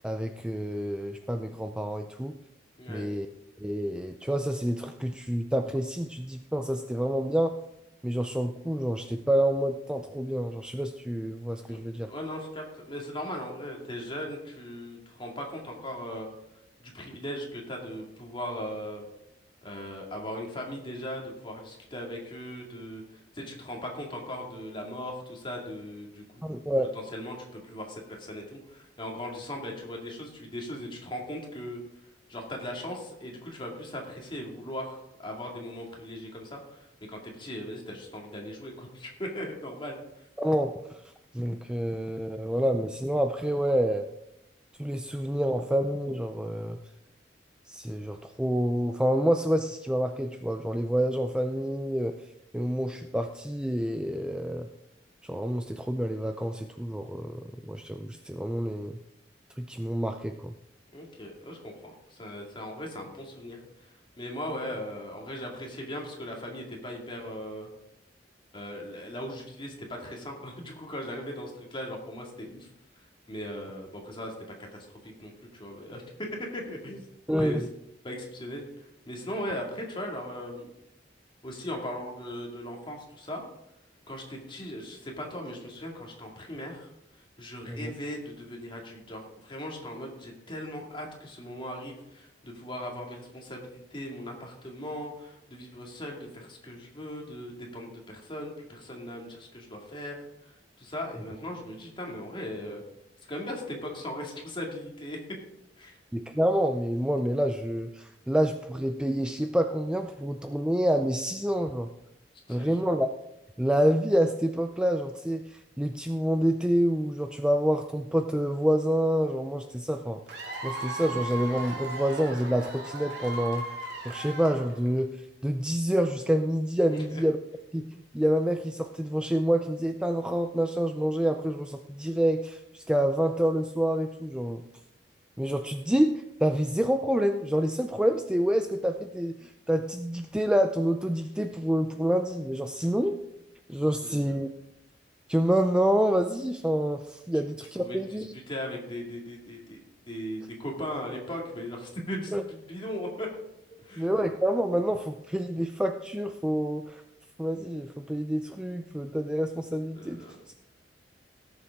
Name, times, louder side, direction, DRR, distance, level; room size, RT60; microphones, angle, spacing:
voice 1, 0.0-2.4 2.9-3.3 3.6-7.6 8.0-12.1 26.4-26.9 40.4-40.8 41.3-44.1 44.8-46.8 47.7-52.2 52.5-54.7 55.3-59.0 59.6-60.5 77.3-77.6 87.7-87.9 106.1-111.9 112.5-113.1 113.6-120.2 120.6-123.7 124.0-125.2 125.4-127.4 127.7-127.9 128.1-134.6 135.4-143.2 143.7-144.5 145.3-148.3 152.3-152.4 154.0-157.0 157.4-160.2, equal, 5° right, 6 dB, 0.4 m, -27 dB
voice 2, 2.8-3.1 11.7-11.8 12.1-16.3 16.8-19.0 19.6-26.5 27.1-31.8 32.3-40.3 60.9-63.6 64.2-67.7 68.5-72.7 73.3-74.3 74.6-75.3 75.6-76.0 76.4-77.0 77.4-77.6 78.0-80.7 81.4-83.4 84.1-86.9 87.4-100.2 100.4-100.5 100.8-102.8 103.3-105.2 105.8-106.0 112.5-112.8 126.9-127.2 144.0-144.4 147.3-147.4 147.8-149.8 150.1-153.3 153.8-154.1 159.9-160.4, equal, 30° left, 0 dB, 2.2 m, -38 dB
Cheering / Applause / Crowd, 120.3-125.0, right 2 dB, 65° right, 3.0 m, -37 dB
17.0 x 7.1 x 3.7 m, 0.85 s
head